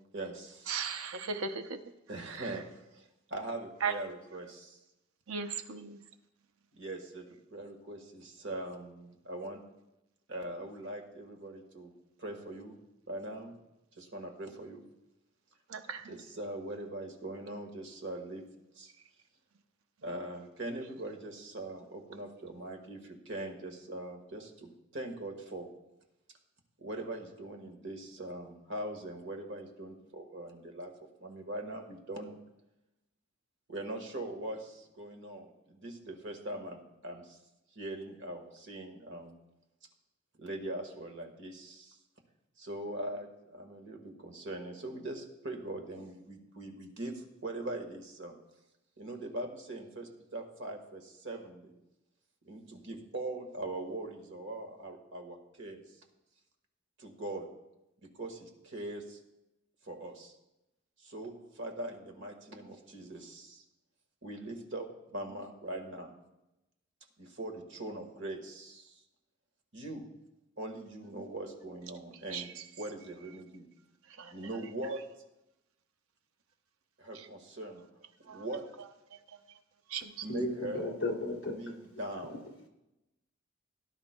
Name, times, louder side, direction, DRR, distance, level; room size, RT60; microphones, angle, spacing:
voice 1, 0.1-0.7 2.1-4.8 6.7-9.6 10.3-11.9 12.2-12.8 13.1-13.6 14.0-14.8 16.1-18.4 18.7-18.9 20.0-25.7 26.8-30.9 31.2-32.3 33.7-37.4 37.7-39.3 40.4-42.0 42.6-48.3 49.0-51.7 52.4-55.8 57.0-57.5 58.0-59.2 59.8-60.3 61.0-63.6 64.2-66.1 67.2-69.0 69.7-70.0 70.6-72.5 72.8-73.7 74.3-75.0 77.0-77.8 78.2-78.6 80.2-80.9 81.6-82.4, right 1 dB, 60° right, 3 dB, 1.6 m, -41 dB
voice 2, 0.7-1.8 2.3-2.5 3.8-3.9 5.3-6.0 15.7-16.2 72.3-72.5 74.2-74.3 77.1-77.3 78.3-78.4 79.9-80.3, right 5 dB, 90° right, 7 dB, 0.7 m, -37 dB
voice 3, 80.3-81.8, left 1 dB, 60° left, 0 dB, 2.5 m, -35 dB
17.5 x 11.0 x 2.2 m, 0.93 s
head